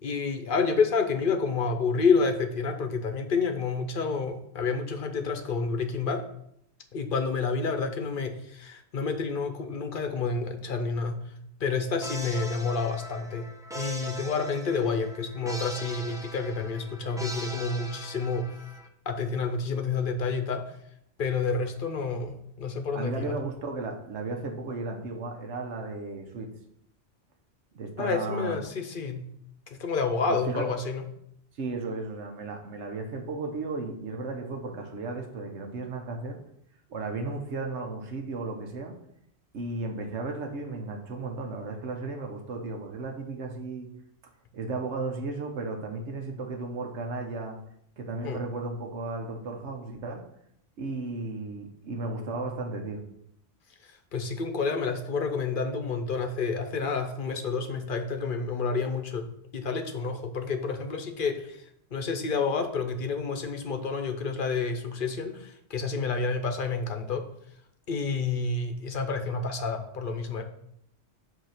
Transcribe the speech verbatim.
Y, a ver, yo pensaba que me iba como a aburrir o a decepcionar porque también tenía como mucho, había mucho hype detrás con Breaking Bad y cuando me la vi la verdad es que no me, no me terminó cu- nunca de como de enganchar ni nada. Pero esta sí me, me ha molado bastante. Y tengo ahora pendiente The Wire, que es como otra así mítica que también he escuchado que tiene como muchísimo atención, al- muchísima atención al detalle y tal, pero de resto no, no sé por A mí dónde la que me tirar. gustó, que la, la vi hace poco y era antigua, era la de Suits. De Ah, esa me, esta. sí, sí, que es como de Pues abogados o algo fíjate. así, ¿no? Sí, eso es. O sea, me la, me la vi hace poco, tío, y, y es verdad que fue por casualidad de esto, de que no tienes nada que hacer, o la vi anunciada en algún sitio o lo que sea, y empecé a verla, tío, y me enganchó un montón. La verdad es que la serie me gustó, tío, porque es la típica así, es de abogados y eso, pero también tiene ese toque de humor canalla que también me Hmm. recuerda un poco al Doctor House y tal, y, y me gustaba bastante, tío. Pues sí que un colega me la estuvo recomendando un montón hace, hace nada, hace un mes o dos me está diciendo que me, me molaría mucho. Quizá le echo un ojo, porque por ejemplo sí que, no sé si de abogados, pero que tiene como ese mismo tono, yo creo es la de Succession, que esa sí me la vi el año pasado y me encantó. Y esa me pareció una pasada, por lo mismo, ¿eh?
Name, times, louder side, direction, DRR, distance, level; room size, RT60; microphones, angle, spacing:
voice 1, 0.0-6.2 6.9-11.2 11.6-18.5 19.1-20.6 21.2-23.4 28.0-29.2 29.7-31.0 48.2-48.4 53.9-59.3 59.5-61.6 61.9-67.3 67.9-70.4, left 4 dB, 55° left, 5 dB, 0.8 m, -29 dB
sound 1, 12.0-18.9, right 1 dB, 5° right, 0.5 m, -40 dB
voice 2, 22.9-26.5 27.7-28.6 30.3-30.7 31.5-36.4 36.9-38.9 39.5-43.9 44.5-47.6 48.0-50.2 50.8-53.0, right 3 dB, 80° right, 2 dB, 1.2 m, -34 dB
7.8 x 2.8 x 5.8 m, 0.73 s
omnidirectional pair, 1.2 m